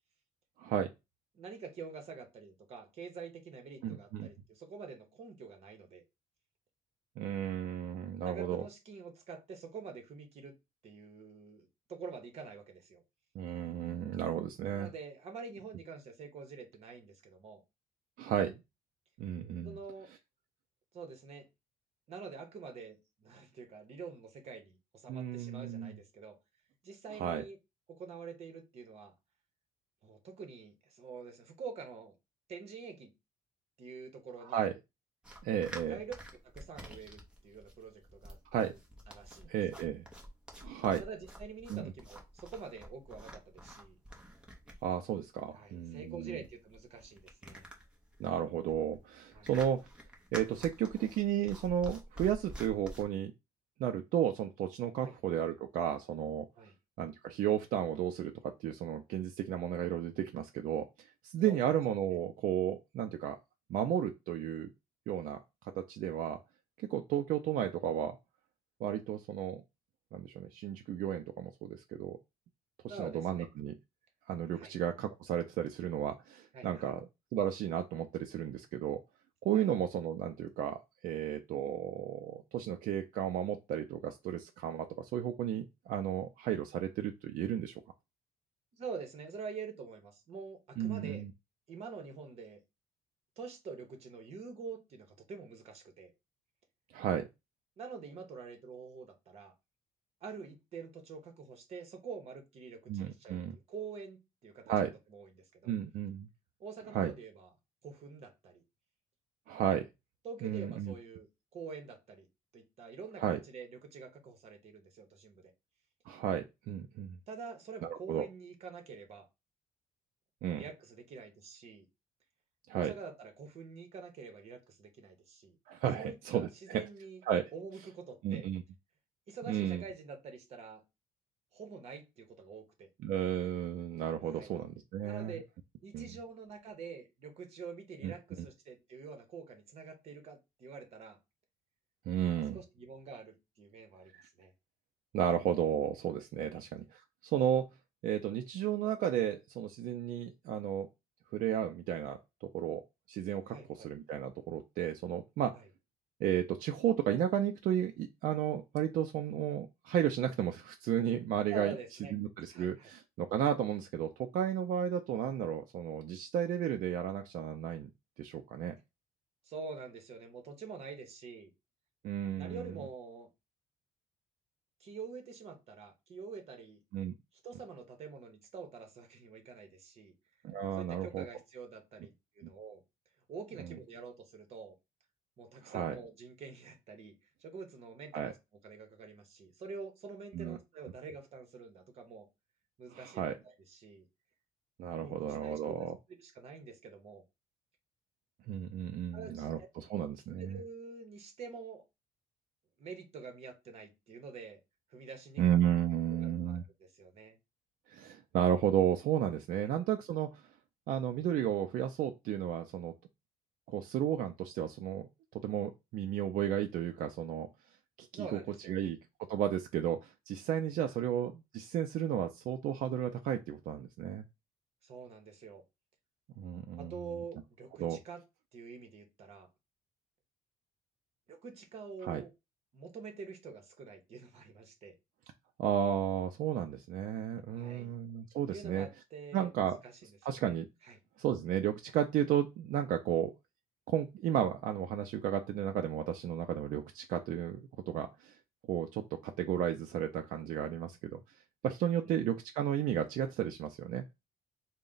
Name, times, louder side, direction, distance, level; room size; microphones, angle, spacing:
voice 1, 0.6-0.9 3.8-4.3 7.2-8.6 13.4-14.9 18.2-18.6 19.2-19.8 25.1-25.9 27.2-27.4 34.5-34.7 35.4-36.0 38.5-38.7 39.4-40.0 40.6-41.0 41.7-41.9 44.8-46.4 48.2-49.9 50.3-53.3 53.8-56.5 57.0-63.4 63.7-64.7 65.1-65.4 65.7-66.4 66.9-68.2 68.8-69.6 70.1-72.2 72.8-73.7 74.3-77.0 77.3-79.0 79.4-87.7 90.8-91.3 96.9-97.3 102.9-103.5 104.7-104.9 105.7-106.3 106.9-107.1 109.5-109.9 110.4-110.9 113.2-113.4 116.1-117.2 117.8-118.3 120.4-120.6 122.7-122.9 125.7-126.8 127.3-127.5 128.2-128.6 129.5-129.8 133.0-135.3 135.9-136.1 138.0-138.1 142.1-142.6 144.1-144.2 145.1-147.7 148.0-150.9 151.3-152.2 152.5-152.8 153.1-155.6 156.2-161.7 162.1-167.9 168.2-168.8 172.0-172.7 176.9-177.1 180.4-181.2 185.6-185.9 188.1-188.3 190.3-190.6 192.9-193.3 194.8-196.0 198.5-200.6 205.4-206.6 207.9-210.4 210.9-212.9 213.7-215.1 215.4-217.5 218.0-218.4 218.6-219.0 219.3-224.2 226.4-226.9 227.8-228.0 232.0-232.2 235.6-238.9 239.3-239.8 240.2-240.7 241.2-243.3 243.9-248.4 248.7-251.2 251.6-254.0, right 10 dB, 70° right, 0.4 m, -33 dB
voice 2, 1.3-6.0 8.2-10.5 10.8-13.0 14.6-17.6 19.6-20.1 20.9-21.5 22.1-26.4 26.8-27.6 27.9-29.1 30.0-32.1 32.5-33.1 33.8-34.6 35.8-36.1 36.4-38.8 39.1-39.5 39.9-40.0 41.0-44.0 45.5-47.6 49.3-49.5 55.0-55.4 56.6-56.7 61.4-61.7 62.1-62.2 72.9-73.5 74.5-74.7 76.5-76.9 79.5-79.6 88.7-91.2 91.7-92.6 93.4-96.1 97.8-99.5 100.2-105.7 106.6-107.5 107.8-108.6 110.2-111.3 111.5-112.3 112.5-115.5 117.3-119.3 120.5-121.9 122.7-125.6 126.0-127.2 127.5-128.5 129.3-130.8 131.5-132.9 134.2-134.6 135.0-135.4 135.8-141.2 142.5-144.5 146.4-146.6 153.5-153.9 155.5-155.7 161.5-162.1 162.5-162.9 169.4-171.5 172.4-173.3 174.8-176.8 177.4-180.1 180.8-182.8 183.3-184.7 185.4-187.1 187.4-188.4 188.6-192.3 192.8-194.1 195.0-195.9 196.2-197.2 199.1-199.7 200.3-201.8 202.8-204.6 204.9-205.4 206.1-207.4 209.5-209.7 218.1-218.9 220.9-221.0 224.8-225.6 226.8-228.2 228.5-229.5 231.3-232.3 232.7-235.0 237.5-238.0 238.5-241.0 252.0-252.1, right 5 dB, 45° right, 0.9 m, -47 dB
sound 1, 35.2-53.0, equal, 5° right, 0.7 m, -50 dB
3.9 x 2.1 x 3.8 m
cardioid pair, 175°, 15 cm